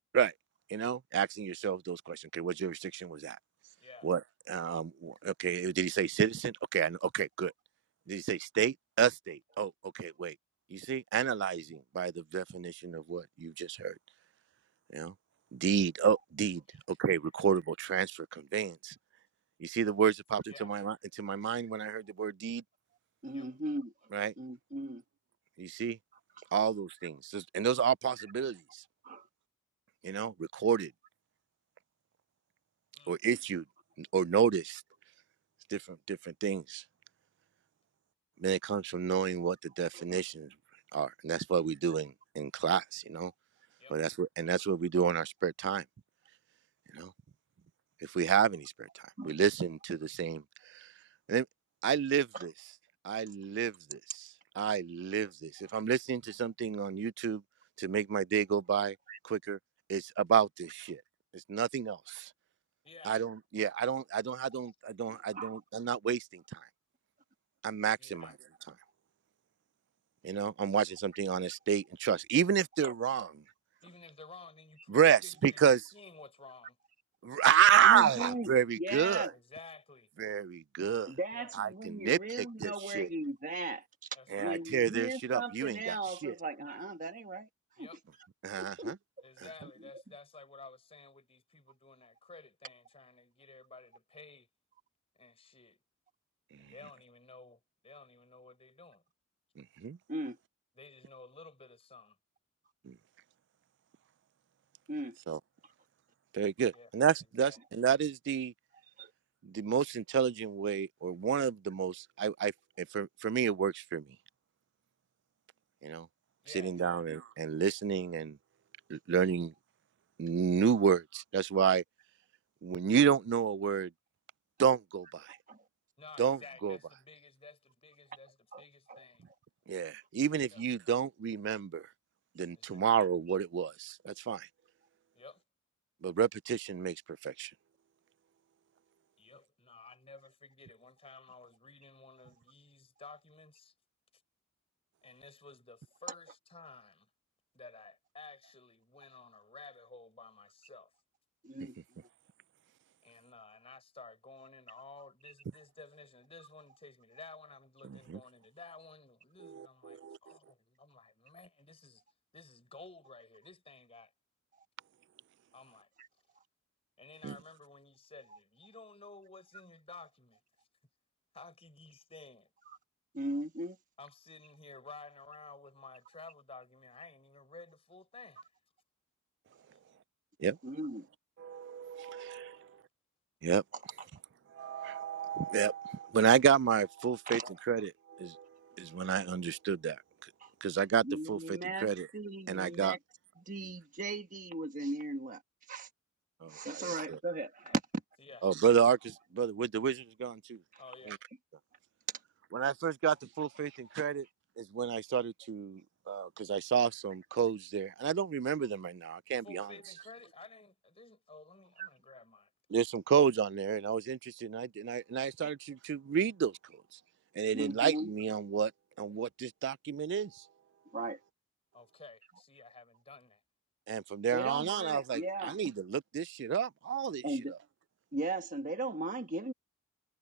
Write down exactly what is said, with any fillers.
Right. You know, asking yourself those questions. Okay, what jurisdiction was that? Yeah. What? Um. Okay. Did he say citizen? Okay. I know. Okay. Good. Did he say state? A state. Oh. Okay. Wait. You see, analyzing by the definition of what you just heard. You know, deed. Oh, deed. Okay. Recordable transfer conveyance. You see the words that popped into my into my mind when I heard the word deed. Mm-hmm. Right. Mm-hmm. You see, all those things, and those are all possibilities. You know, recorded or issued or noticed. It's different, different things. Then it comes from knowing what the definitions are, and that's what we do in, in class. You know, yep. But that's what, and that's what we do in our spare time. You know, if we have any spare time, we listen to the same. And I live this. I live this. I live this. If I'm listening to something on YouTube to make my day go by quicker, it's about this shit. It's nothing else. Yeah. I don't. Yeah. I don't. I don't. I don't. I don't. I don't. I'm not wasting time. I'm maximizing yeah. time. You know, I'm watching something on estate and trust, even if they're wrong. Even if they're wrong, then you rest because seeing what's wrong. Ah, very yeah. good. Exactly. Very good. That's I can nitpick really this shit. At. And I tear this shit up. You ain't got shit. It's like, uh-uh, that ain't right. Yep. Uh-huh. Exactly. That's that's like what I was saying with these people doing that credit thing, trying to get everybody to pay and shit. They don't even know. They don't even know what they're doing. Mm-hmm. Mm. They just know a little bit of something. Mm. So very good, yeah, and that's that's and that is the the most intelligent way, or one of the most. I I for for me, it works for me. You know, yeah. sitting down and, and listening and learning new words. That's why when you don't know a word, don't go by. No, don't exactly. go that's by. The biggest, that's the biggest. That's the biggest thing. Yeah, even if you don't remember then tomorrow what it was, that's fine. Yep. But repetition makes perfection. Yep. No, I never forget it. One time I was reading one of these documents, and this was the first time that I actually went on a rabbit hole by myself. And uh, and I start going into all this this definition of this one, it takes me to that one. I'm looking going into that one. I'm like, oh, I'm like, man, this is this is gold right here. This thing got. I'm like, and then I remember when you said it. If you don't know what's in your document, how can you stand? Mm-hmm. I'm sitting here riding around with my travel document. I ain't even read the full thing. Yep. Mm. Yep. Yep. When I got my full faith and credit is is when I understood that, because I got the full faith and credit, and I got D J D was in here and left. Oh, that's all right. So, go ahead. Yeah. Oh, brother Arcus, brother with the Wizard is gone too. Oh yeah. When I first got the full faith and credit is when I started to, because uh, I saw some codes there, and I don't remember them right now. I can't full be honest. Faith and credit? I didn't. There's, oh, let me. I'm gonna grab mine. There's some codes on there, and I was interested, and I and I and I started to, to read those codes, and it mm-hmm. enlightened me on what on what this document is. Right. Okay. See, I haven't done that. And from there they on on, I was like, yeah. I need to look this shit up, all this and shit the, up. Yes, and they don't mind giving.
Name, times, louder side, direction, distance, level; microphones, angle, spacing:
voice 1, 0.7-3.4 4.0-4.2 4.5-7.5 8.1-10.3 10.7-13.9 14.9-15.1 15.5-16.6 16.9-18.9 19.6-22.6 24.1-24.3 25.6-26.0 26.5-28.6 30.0-30.9 33.1-33.6 34.0-34.8 35.7-36.8 38.4-40.5 40.9-43.3 43.9-45.8 46.9-47.1 48.0-50.4 51.3-51.5 51.8-52.5 53.0-54.0 54.6-57.4 57.8-59.0 59.2-59.6 59.9-61.0 61.3-62.3 63.0-66.6 67.6-68.3 70.2-73.3 74.9-75.8 77.2-79.3 80.2-81.1 81.6-83.1 84.3-85.9 86.2-86.3 88.4-88.9 99.8-100.0 102.9-103.0 105.3-105.4 106.3-108.5 109.4-112.5 112.8-114.0 115.8-116.1 116.5-118.4 118.9-119.5 120.2-121.8 122.6-123.9 124.6-125.3 126.2-126.8 129.7-131.8 132.4-134.5 136.0-137.0 137.2-137.5 158.1-158.2 159.4-160.2 167.2-167.3 180.4-180.6 181.4-182.6 183.4-183.6 184.5-187.4 187.7-188.5 188.8-190.0 190.6-192.1 192.5-193.0 196.4-197.2 198.4-199.0 199.3-200.6 201.1-201.2 202.5-204.3 204.6-205.8 206.1-209.7 212.7-216.5 217.4-218.7 219.0-220.3 223.9-227.2, right 8 dB, 55° right, 0.3 m, -30 dB
voice 2, 3.8-4.1 16.7-16.8 20.5-20.8 23.3-23.5 32.9-33.2 43.8-44.0 62.8-63.2 68.0-68.4 73.8-76.8 77.6-77.8 78.1-78.4 79.3-80.1 81.3-81.5 84.2-84.7 87.8-88.0 89.2-94.5 95.2-95.8 96.6-99.0 100.8-102.2 106.7-106.9 107.4-107.6 116.4-117.1 126.0-129.3 130.5-130.6 132.5-132.8 135.2-135.4 139.2-143.7 145.0-147.1 147.5-150.9 153.0-162.0 162.3-164.1 165.5-165.9 167.0-170.4 171.3-172.5 174.0-178.5 197.6-197.8 198.2-198.8 200.8-201.2 209.3-212.5 221.7-223.4, left 3 dB, 25° left, 7.0 m, -53 dB
voice 3, 23.2-23.9 24.4-25.0 29.0-29.3 39.9-40.2 41.3-41.4 49.2-49.4 52.3-52.5 59.1-59.2 65.1-65.6 72.8-72.9 77.8-79.3 81.1-83.8 84.4-87.5 87.8-87.9 88.5-89.0 100.1-100.4 104.9-105.2 109.0-109.1 120.7-120.9 125.3-125.6 128.5-128.6 128.9-129.0 151.4-151.8 173.1-173.8 180.6-181.1 187.3-187.5 190.4-190.5 191.0-193.0 193.4-195.4 195.7-195.9 196.5-197.8 200.7-200.8 211.8-211.9 215.4-215.5 217.5-218.1 220.9-221.2 224.3-225.6 227.2-227.5 228.1-229.5, right 2 dB, 35° right, 1.3 m, -38 dB
head